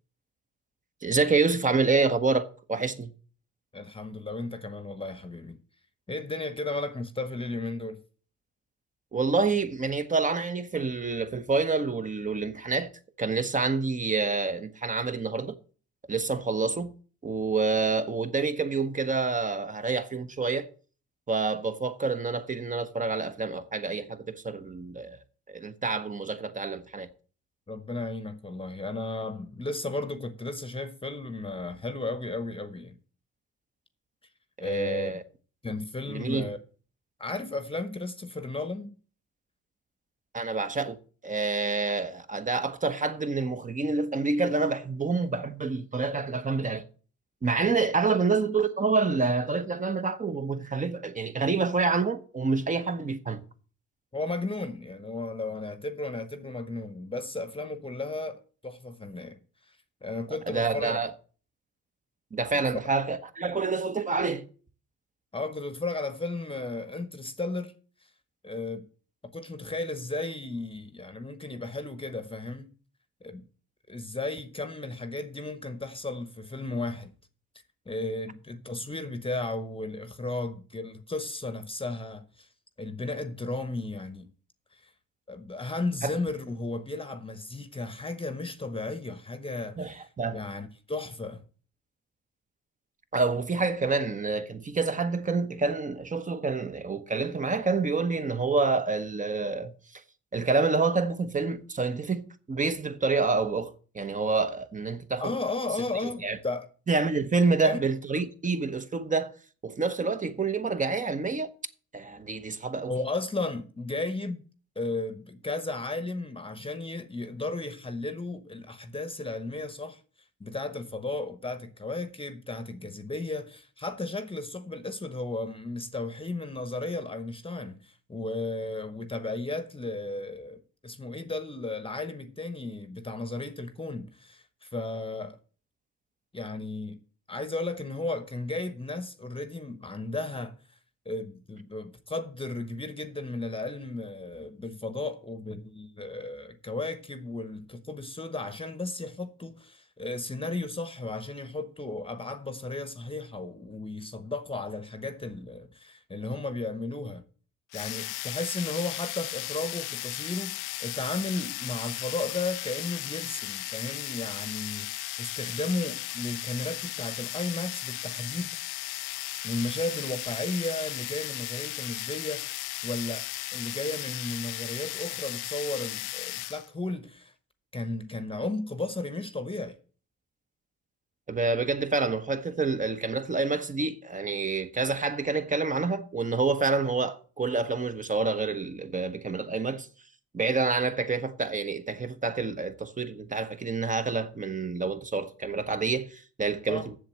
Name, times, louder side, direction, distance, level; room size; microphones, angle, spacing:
voice 1, 1.0-3.1 9.1-12.9 13.2-15.6 16.1-16.9 17.2-20.7 21.3-25.2 25.5-27.1 34.6-35.2 36.1-36.5 40.3-41.0 41.2-46.8 47.4-53.4 60.5-61.1 62.3-64.4 86.0-86.1 89.8-90.4 93.1-100.0 100.3-105.3 106.0-106.4 106.9-109.3 109.6-111.5 111.9-112.9 181.3-189.9 190.3-197.0, right 4 dB, 25° right, 1.1 m, -28 dB
voice 2, 3.7-5.6 6.1-8.0 27.7-33.0 34.6-35.2 35.6-36.6 37.2-38.9 54.1-59.4 59.7-59.8 60.0-61.0 65.3-67.7 68.4-68.9 69.3-72.7 73.2-73.4 73.9-77.1 77.9-82.5 82.8-84.3 84.7-84.9 85.3-91.4 105.2-106.7 107.6-107.9 112.9-114.4 114.8-120.0 120.4-135.4 136.3-137.0 137.3-140.5 141.0-157.2 157.7-168.6 169.4-177.3 177.7-179.8 196.7-196.9, left 2 dB, 20° left, 1.1 m, -34 dB
sound 1, 157.7-176.7, left 18 dB, 90° left, 0.5 m, -36 dB
7.6 x 7.2 x 7.6 m
cardioid pair, 90°, 30 cm